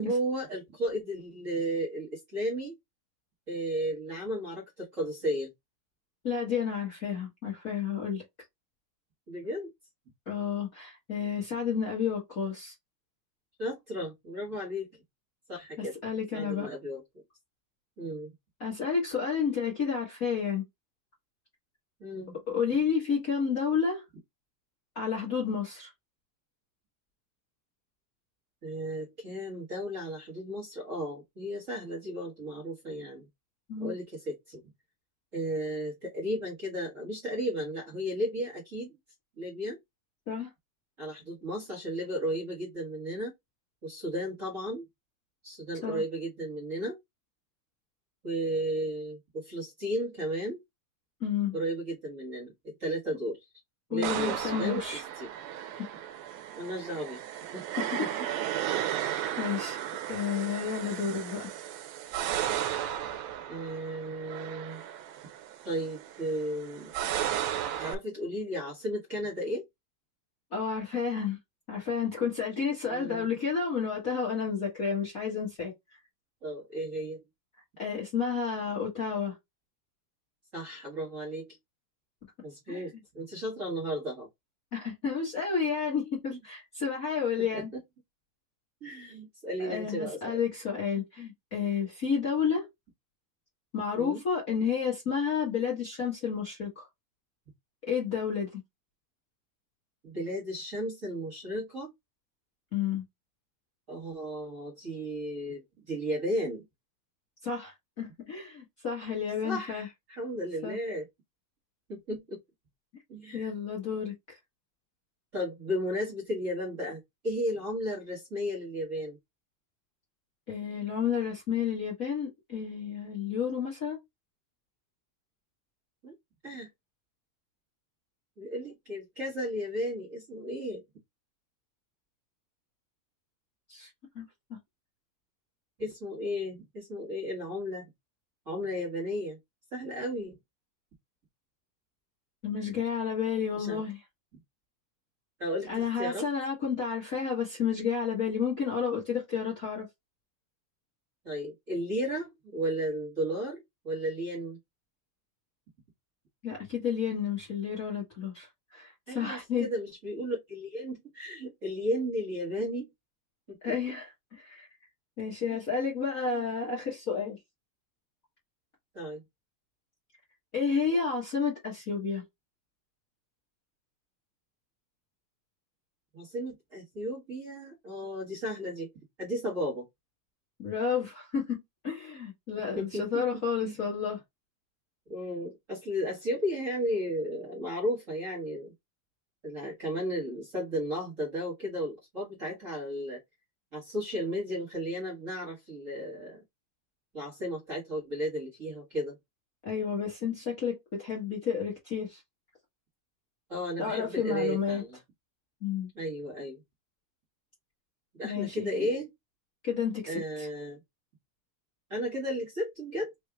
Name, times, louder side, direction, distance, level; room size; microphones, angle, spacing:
voice 1, 0.0-2.7 3.5-5.5 9.3-9.7 13.6-14.9 15.5-15.9 16.3-17.0 18.0-18.3 22.0-22.4 28.6-33.3 33.8-34.6 35.3-38.9 39.4-39.8 41.0-43.3 43.8-44.8 45.4-47.0 48.2-50.6 51.5-52.5 52.8-53.4 53.9-55.3 56.6-57.2 57.5-57.6 58.0-58.1 60.8-61.1 63.5-64.8 65.6-66.9 67.8-69.6 72.8-73.3 76.4-77.2 80.5-81.6 82.4-84.3 86.3-86.4 87.4-87.8 88.8-90.4 93.9-94.2 100.0-101.9 103.9-106.6 109.4-111.1 111.9-112.4 113.1-113.5 115.3-119.2 126.0-126.1 126.4-126.7 128.4-130.8 135.8-137.9 138.4-139.4 139.7-140.4 143.5-143.8 145.4-146.3 151.2-153.6 153.8-154.6 159.1-162.9 163.5-163.8 165.5-165.6 166.2-166.4 168.9-169.2 176.1-178.9 179.2-179.9 182.7-183.8 185.1-188.7 189.4-193.2 193.7-196.4 197.1-199.1 203.5-205.0 205.9-206.6 208.1-209.1 210.1-210.8 211.9-213.1, equal, 35° right, 1.3 m, -34 dB
voice 2, 6.2-8.2 10.3-12.7 15.8-16.7 18.6-20.6 22.5-24.0 24.9-25.9 33.7-33.9 40.3-40.5 45.8-46.0 51.2-51.6 53.9-55.0 57.8-58.0 59.4-59.8 60.1-61.5 70.5-71.4 71.7-75.7 77.8-79.4 82.7-82.8 84.7-87.7 89.6-92.7 93.7-96.9 97.9-98.6 102.7-103.0 107.4-109.9 110.6-110.8 113.3-114.4 120.5-124.0 133.7-133.9 134.1-134.2 134.5-134.6 142.4-144.0 145.7-149.9 156.4-159.7 163.6-164.7 165.2-167.4 170.5-172.2 180.6-184.2 199.6-202.2 203.8-204.8 205.6-205.9 208.2-208.9 209.6-210.5, left 6 dB, 70° left, 0.8 m, -31 dB
sound 1, 54.0-68.0, right 11 dB, 90° right, 2.3 m, -35 dB
5.2 x 3.2 x 2.4 m
omnidirectional pair, 3.9 m